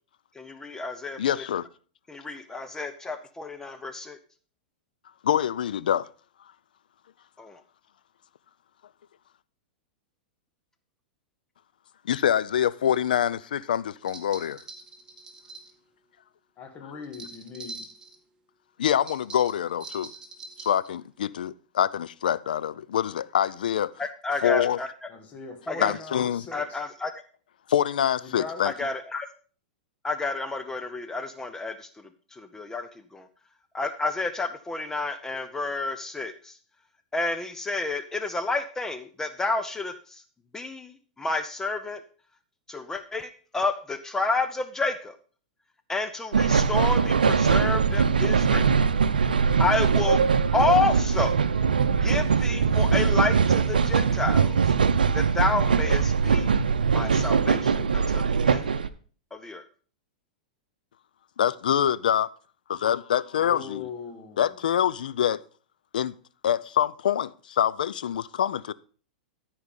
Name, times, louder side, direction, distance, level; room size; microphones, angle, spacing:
voice 1, 0.4-1.4 2.1-4.2 7.4-7.6 24.0-24.9 25.7-25.9 26.5-27.1 28.6-29.3 30.0-31.9 32.3-33.3 33.7-36.5 37.1-40.2 40.5-40.9 41.2-42.0 42.7-45.2 45.9-48.7 49.6-50.2 50.5-51.4 52.0-54.7 55.1-56.5 56.9-58.7 59.3-59.6, left 3 dB, 10° left, 0.7 m, -30 dB
voice 2, 1.2-1.6 5.2-6.1 12.1-14.6 18.8-20.1 20.7-23.9 24.4-24.8 25.8-26.4 27.7-28.7 61.4-62.3 62.7-63.8 64.4-65.4 65.9-66.1 66.4-68.7, left 10 dB, 75° left, 0.5 m, -25 dB
sound 1, 12.8-13.2 14.0-15.7 17.0-18.2 19.1-20.9, right 3 dB, 15° right, 1.8 m, -43 dB
voice 3, 16.6-17.9 25.1-26.8 28.2-28.7 63.4-64.6, left 4 dB, 30° left, 2.0 m, -40 dB
sound 2, 46.3-58.9, right 6 dB, 90° right, 0.6 m, -22 dB
13.0 x 4.8 x 5.3 m
hypercardioid pair, 110°, 5 cm